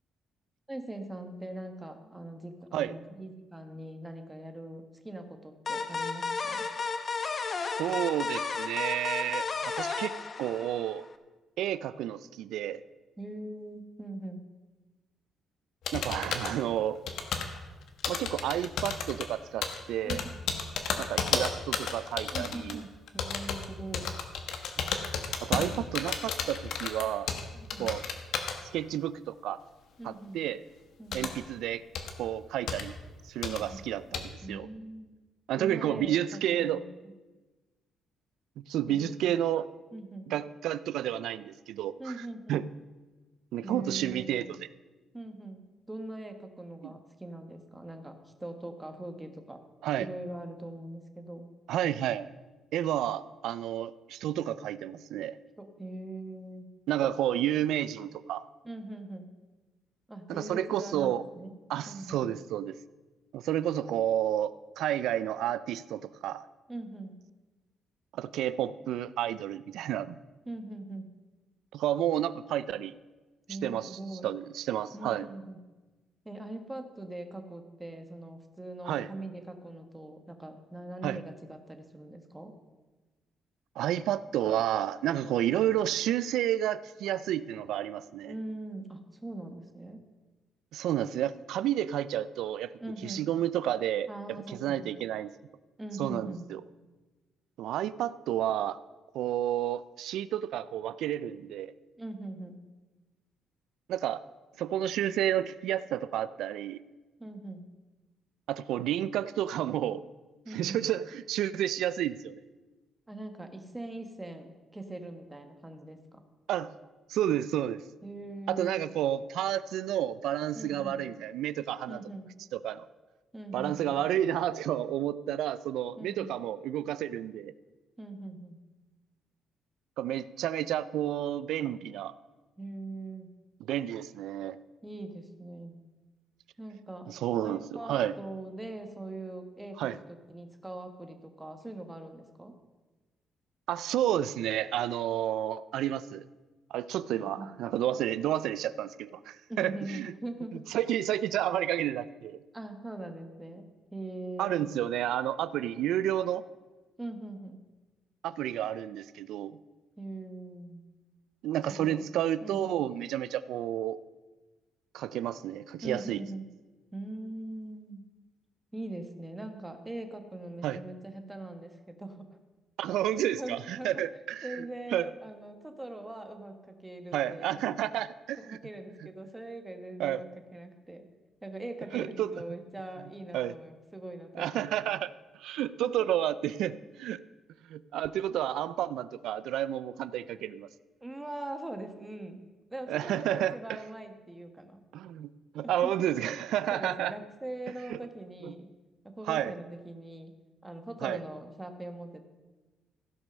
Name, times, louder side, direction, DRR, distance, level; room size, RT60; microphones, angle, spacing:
voice 1, 0.7-6.7 13.2-14.5 20.0-20.4 22.3-24.1 27.5-27.9 30.0-30.4 31.0-31.4 33.5-33.8 34.4-35.1 35.5-36.8 38.9-39.3 39.9-40.3 42.0-42.6 43.6-44.5 45.1-49.6 50.0-51.5 55.6-56.7 58.6-59.3 60.1-61.6 61.9-62.2 66.7-67.2 70.5-71.1 73.5-74.3 74.9-75.6 76.2-82.5 88.2-90.0 92.8-93.3 94.1-94.9 95.8-96.5 102.0-102.6 107.2-107.6 110.4-110.8 113.1-116.0 118.0-118.9 120.5-121.0 121.9-122.3 123.3-124.0 126.0-126.3 128.0-128.6 132.6-133.3 134.8-135.8 136.6-137.1 137.4-142.5 147.1-147.5 149.5-150.7 152.5-154.6 157.0-157.6 160.0-160.8 161.7-162.0 162.4-162.8 165.8-166.4 166.9-168.0 168.7-172.4 173.2-174.0 174.4-177.5 178.4-181.0 181.4-184.5 191.0-192.4 192.7-194.9 195.8-195.9 196.7-198.7 199.0-200.3 200.6-202.3, right 2 dB, 15° right, 6 dB, 1.3 m, -42 dB
sound 1, 5.7-11.1, left 4 dB, 45° left, 0.8 m, -33 dB
voice 2, 7.8-10.1 10.4-11.0 11.6-12.8 15.9-17.0 18.1-20.2 21.0-22.8 25.4-27.3 27.8-28.0 28.7-29.6 30.0-30.6 31.1-31.8 32.2-32.9 33.3-34.7 35.5-36.8 38.6-39.7 40.3-42.1 42.5-42.7 43.5-44.6 46.8-46.9 49.8-50.1 51.7-52.3 52.7-55.4 56.9-58.4 60.3-61.2 61.7-62.8 63.3-66.5 68.1-70.2 71.7-72.9 73.5-75.3 78.8-79.1 81.0-81.2 83.8-88.4 90.7-92.7 93.0-94.1 94.5-95.3 96.0-96.6 97.6-98.8 99.1-101.7 103.9-104.2 104.6-106.8 108.5-110.0 110.5-112.4 116.5-116.7 117.1-117.8 118.5-122.0 122.5-122.8 123.5-127.5 130.0-132.1 133.6-134.6 137.1-138.2 139.8-140.0 143.7-146.2 146.7-150.1 150.5-152.4 154.4-156.4 158.2-159.6 161.4-164.0 164.9-166.2 170.6-170.8 172.8-174.7 174.9-175.1 177.1-178.6 179.0-179.1 180.0-180.2 181.9-182.3 183.3-183.5 184.3-187.2 187.7-190.7 192.9-193.8 194.9-197.1 197.9-198.0 198.4-198.6 199.3-199.5 201.0-201.2, right 11 dB, 85° right, 16 dB, 0.4 m, -31 dB
sound 2, 15.8-16.6 17.1-17.6 18.0-19.2 19.6-19.8 20.1-22.7 23.1-23.6 23.9-27.4 27.7-28.6 31.1-31.3 31.9-32.1 32.7-32.8 33.4-33.6 34.1-34.2, left 6 dB, 75° left, 1.2 m, -32 dB
15.5 x 5.4 x 6.2 m, 1.2 s
cardioid pair, 90°, 0 cm